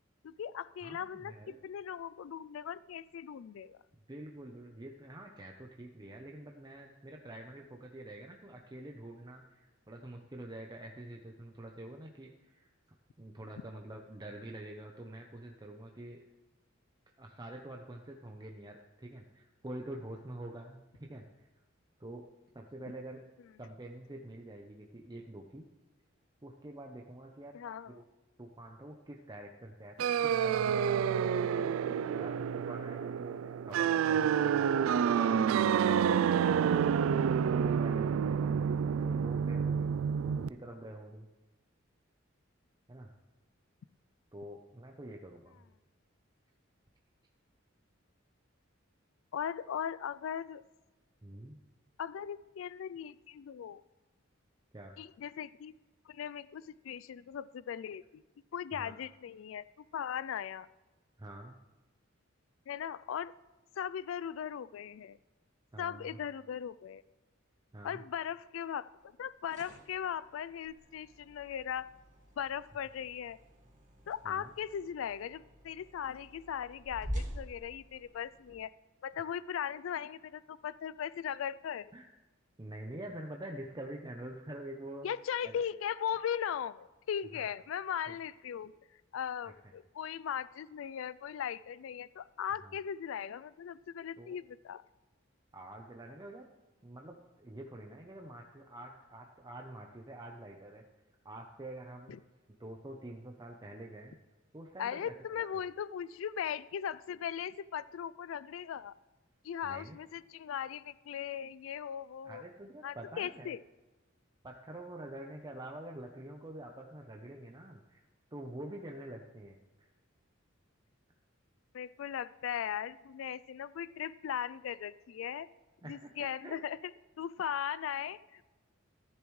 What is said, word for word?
क्योंकि अकेला हाँ बंदा है। कितने लोगों को ढूंढ लेगा और कैसे ढूंढ लेगा। बिल्कुल बिल्कुल, ये तो हाँ कह तो ठीक भी है, लेकिन बट मैं मेरा प्राइमरी फोकस ये रहेगा ना, तो अकेले ढूंढना थोड़ा सा मुश्किल हो जाएगा, ऐसी सिचुएशन में थोड़ा सा होगा ना कि थोड़ा सा मतलब डर भी लगेगा, तो मैं कोशिश करूंगा कि अ, सारे तो अनकॉन्शियस होंगे नहीं यार, ठीक है, कोई तो होश में होगा, ठीक है। तो सबसे पहले अगर हम्म। कंपेनियनशिप मिल जाएगी किसी एक दो की, तो उसके बाद देखूंगा कि यार जो हाँ। तूफान था वो किस डायरेक्शन से आया था, किस डायरेक्शन से आया था, उसके बाद में तूफान आएगा तो अपने आप जो सारी चीजें हैं वो फिर उसी तरफ गए होंगे, है ना। तो मैं तो ये करूँगा। हम्म। और और अगर हुँ, अगर इसके अंदर ये चीज हो क्या? कि जैसे कि तूने मेरे को सिचुएशन तो सबसे पहले ये थी कि कोई हाँ, गैजेट नहीं है, तूफान आया, हाँ, है ना, और सब इधर उधर हो गए हैं, सब हाँ, इधर उधर हो गए, और हाँ, बर्फ के वहां मतलब बर्फ के वहां पर हिल स्टेशन वगैरह, बर्फ पड़ रही है, तो आग हाँ, कैसे जलाएगा जब तेरे सारे के सारे गैजेट्स वगैरह ही तेरे पास नहीं है। मतलब वही पुराने जमाने की तरह तो पत्थर पर ऐसे रगड़ कर। नहीं, नहीं यार, मैंने पता है डिस्कवरी चैनल पर एक वो या चल अ, ठीक है वो भी ना हो, ठीक है हाँ, मैं मान ठीक, लेती हूँ। अ, अच्छा, कोई माचिस नहीं है, कोई लाइटर नहीं है, तो आग हाँ, कैसे जलाएगा, मतलब सबसे पहले तो तो ये बता। आग जलाने का मतलब मतलब ये थोड़ी ना है कि अगर माचिस आज आज आज माचिस है, आज लाइटर है, आज से अगर हम दो सौ तीन सौ साल पहले गए, तो उस टाइम पे अरे कैसे तो मैं जलाते वही थे? तो पूछ रही हूँ, बैठ के सबसे पहले ऐसे पत्थरों को रगड़ेगा कि हाँ नहीं, उसमें से चिंगारी निकले, ये हो वो हो। अरे तुझे हाँ तो पता है, कैसे। पत्थरों को रगड़ने के अलावा अगर लकड़ियों को भी आपस में रगड़ेंगे ना, तो वो भी जलने लगती हैं। मेरे को लगता है यार तूने ऐसे ना कोई ट्रिप प्लान कर रखी है जिसके अंदर तूफान आए,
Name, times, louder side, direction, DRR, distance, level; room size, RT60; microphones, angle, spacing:
voice 1, 0.2-1.3 1.6-3.8 27.5-28.0 49.3-50.6 52.0-53.8 55.0-55.7 56.1-58.2 58.5-60.7 62.7-63.3 63.8-65.2 65.8-67.0 67.8-68.9 69.2-71.9 72.4-73.4 74.1-78.7 79.0-81.9 85.0-88.7 89.1-94.8 102.1-102.2 104.8-108.9 109.4-112.4 112.8-113.6 121.7-125.5 125.8-126.8 127.2-128.5, left 8 dB, 70° left, 18 dB, 0.3 m, -38 dB
voice 2, 0.8-1.6 4.1-12.7 13.2-16.2 17.2-21.5 22.0-22.2 22.5-23.2 23.6-25.7 26.4-27.6 27.9-28.0 28.4-31.0 31.5-35.6 36.5-38.6 39.0-40.0 40.2-41.3 42.9-43.1 44.3-45.6 51.2-51.6 54.7-55.0 58.7-58.9 61.2-61.5 65.7-66.2 67.7-68.0 74.2-74.5 79.2-79.3 81.9-82.1 82.6-85.1 85.4-85.5 87.3-87.5 88.1-88.2 89.4-89.5 92.6-92.8 94.2-94.4 95.5-96.5 96.8-100.8 101.2-102.1 102.6-104.2 104.5-105.5 109.6-110.0 112.2-113.5 114.4-118.0 118.3-119.9 125.8-126.1 126.4-126.6, right 1 dB, 20° right, 1 dB, 0.7 m, -47 dB
sound 1, 30.0-40.5, right 7 dB, 85° right, 0.3 m, -29 dB
sound 2, 69.2-78.6, equal, 40° right, 1.8 m, -46 dB
14.0 x 10.5 x 3.2 m, 1.1 s
head